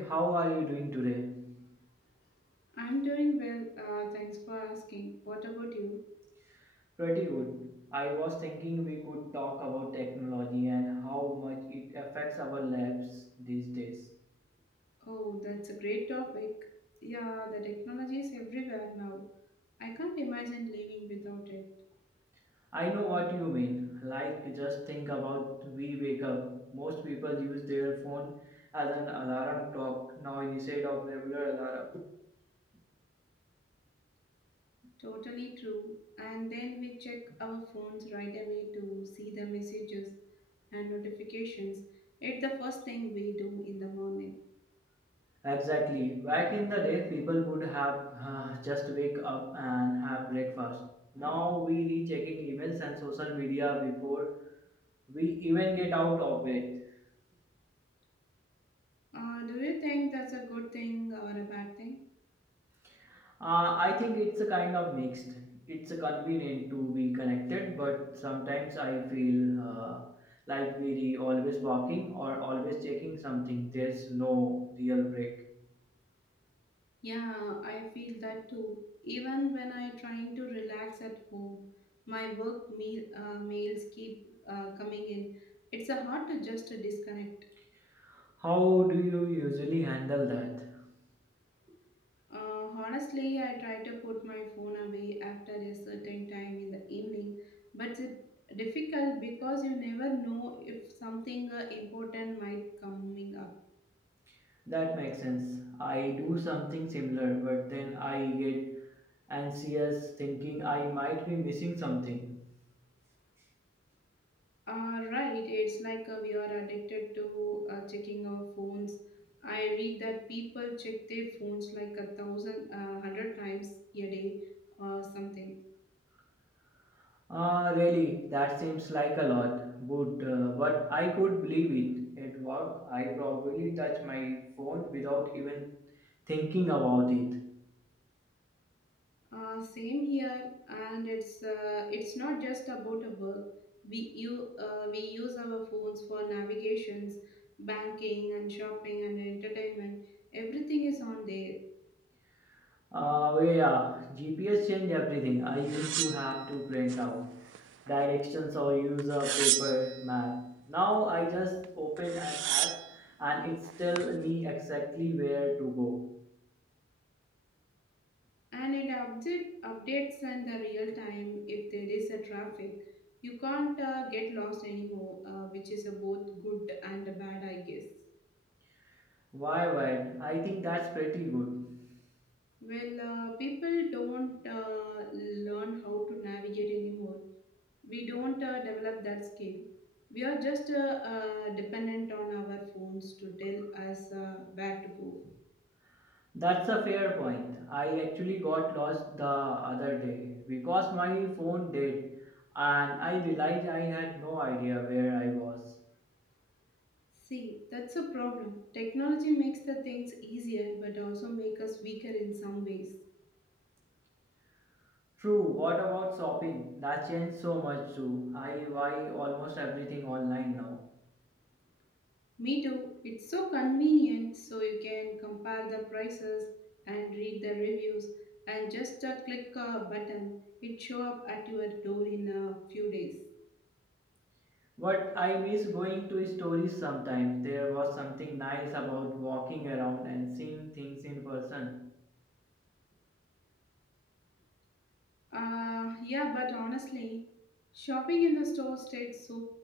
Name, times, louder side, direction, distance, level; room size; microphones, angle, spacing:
voice 1, 0.0-1.5 7.0-14.1 22.7-28.4 28.7-32.0 45.4-54.4 55.1-56.8 63.1-70.1 70.5-75.4 88.1-90.8 104.7-108.8 109.3-112.4 127.3-135.7 136.3-137.6 152.9-157.5 157.9-166.1 179.3-181.8 196.3-202.2 202.5-205.7 215.2-220.8 234.8-241.9, equal, 15° right, 1.7 m, -32 dB
voice 2, 2.7-6.0 15.0-16.5 17.0-19.2 19.8-21.6 35.0-35.9 36.2-40.1 40.7-41.7 42.2-44.3 59.1-62.0 77.0-78.8 79.0-81.6 82.1-85.3 85.7-87.3 92.3-97.3 97.7-98.1 98.5-103.5 114.7-118.9 119.4-123.7 123.9-124.3 124.8-125.5 139.3-143.4 143.8-147.1 147.6-149.9 150.3-151.5 168.5-172.7 173.2-177.8 182.6-187.2 187.8-189.6 190.1-195.2 207.3-212.9 222.4-226.4 226.9-228.1 228.5-230.3 230.6-233.1 245.3-247.2 247.7-249.4, equal, 55° left, 2.4 m, -36 dB
sound 1, 155.7-157.0 157.5-158.3 159.0-160.1 161.6-161.7 162.0-162.9 163.6-164.1, right 16 dB, 75° right, 0.3 m, -33 dB
12.0 x 8.9 x 3.4 m
head